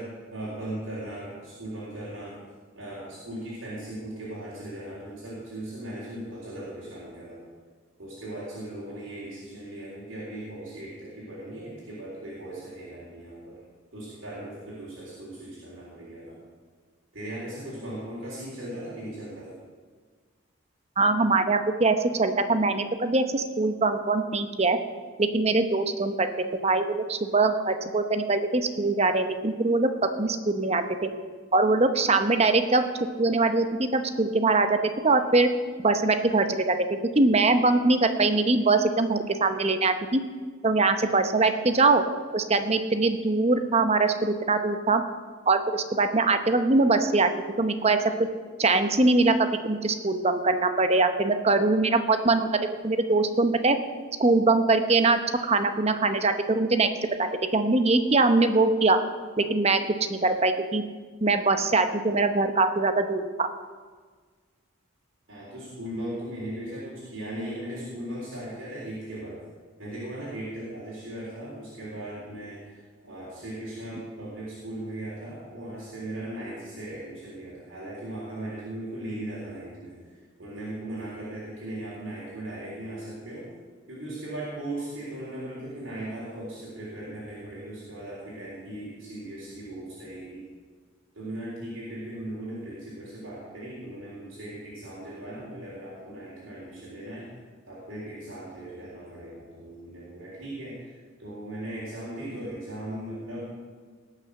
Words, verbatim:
अ, bunk करना, school bunk करना, अ, school की फेंस से कूद के बाहर चले जाना, तो इन सब चीज़ों से मैनेजमेंट बहुत ज़्यादा परेशान हो गया था। तो उसके बाद से उन लोगों ने ये डिसीजन लिया है कि अब ये बॉयज़ एट तक ही पढ़ेंगे, एथ के बाद कोई बॉयज़ नहीं आएँगे यहाँ पर। तो उसके कारण फिर मुझे दूसरा स्कूल स्विच करना पड़ गया था। तेरे यहाँ ऐसा कुछ बंक वंक का सीन चल रहा है कि नहीं चल रहा? हाँ, हमारे यहाँ पे भी ऐसे चलता था। मैंने तो कभी ऐसे स्कूल बंक वंक नहीं किया है, लेकिन मेरे दोस्त लोग करते थे भाई। वो लोग सुबह घर से बोलकर निकलते थे स्कूल जा रहे हैं, लेकिन फिर वो लोग कभी स्कूल नहीं आते थे। और वो लोग शाम में डायरेक्ट जब छुट्टी होने वाली होती थी तब स्कूल के बाहर आ जाते थे और फिर बस में बैठ के घर चले जाते थे। क्योंकि मैं बंक नहीं कर पाई, मेरी बस एकदम घर के सामने लेने आती थी। तो यहाँ से बस में बैठ के जाओ, उसके बाद में इतनी दूर था हमारा स्कूल, इतना दूर था। और फिर उसके बाद में आते वक्त भी मैं बस से आती थी, तो मेरे को ऐसा कुछ चांस ही नहीं मिला कभी कि मुझे स्कूल बंक करना पड़े या फिर मैं करूँ। मेरा बहुत मन होता था क्योंकि मेरे दोस्त को पता है स्कूल बंक करके ना अच्छा खाना पीना खाने जाते थे और मुझे नेक्स्ट डे बताते थे कि हमने ये किया, हमने वो किया। लेकिन मैं कुछ नहीं कर पाई क्योंकि मैं बस से आती थी, मेरा घर काफी ज्यादा दूर था। हाँ, तो स्कूल बंक तो मैंने भी वैसा कुछ किया नहीं है। मैंने स्कूल बंक स्टार्ट किया था एट्थ के बाद। मैं देखो है ना, एट तक आदर्श विहार था, उसके बाद मैं अ, श्री कृष्णा पब्लिक स्कूल में गया था। वहाँ से मेरा ना नाइन्थ से एडमिशन लिया था। हालांकि वहाँ का मैनेजमेंट मेरे को ले नहीं रहा था नाइन्थ में। उन्होंने मेरे को मना कर रहे थे कि नहीं, आप नाइन्थ में डायरेक्ट नहीं आ सकते हो, क्योंकि उसके बाद बोर्ड्स थी। तो उन्होंने बोला था कि नाइन्थ आपको अच्छे से प्रिपेयर करनी पड़ेगी, उसके बाद आपकी टेंथ की सी बी एस ई की बोर्ड्स रहेगी। तो मैंने कहा ठीक है। फिर भी उन लोगों ने प्रिंसिपल से बात करी, उन्होंने मुझसे एक एग्ज़ाम दिलवाया, बोले अगर आपको नाइन्थ में एडमिशन लेना है तो आपको एक एग्ज़ाम दे रहना पड़ेगा। तो मैंने बोला ठीक है। तो मैंने एग्ज़ाम दी, तो एग्ज़ाम मतलब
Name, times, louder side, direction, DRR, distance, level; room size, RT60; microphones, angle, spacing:
voice 1, 0.0-2.4 2.7-7.4 8.0-13.6 13.9-16.4 17.1-19.6 65.3-69.4 69.8-83.5 83.9-90.5 91.1-97.3 97.7-100.9 101.2-103.5, right 1 dB, 65° right, -7 dB, 3.8 m, -38 dB
voice 2, 21.0-24.8 25.2-26.3 26.6-29.9 30.2-31.1 31.5-32.8 33.2-34.8 35.0-35.5 35.8-36.8 37.1-40.2 40.6-42.0 42.3-45.0 45.5-47.3 47.6-48.0 48.6-49.4 49.6-52.5 52.8-53.8 54.2-56.9 57.2-59.0 59.4-59.8 60.1-60.8 61.2-63.5, right 3 dB, 30° right, 8 dB, 0.8 m, -22 dB
18.5 x 6.6 x 6.4 m, 1.5 s
head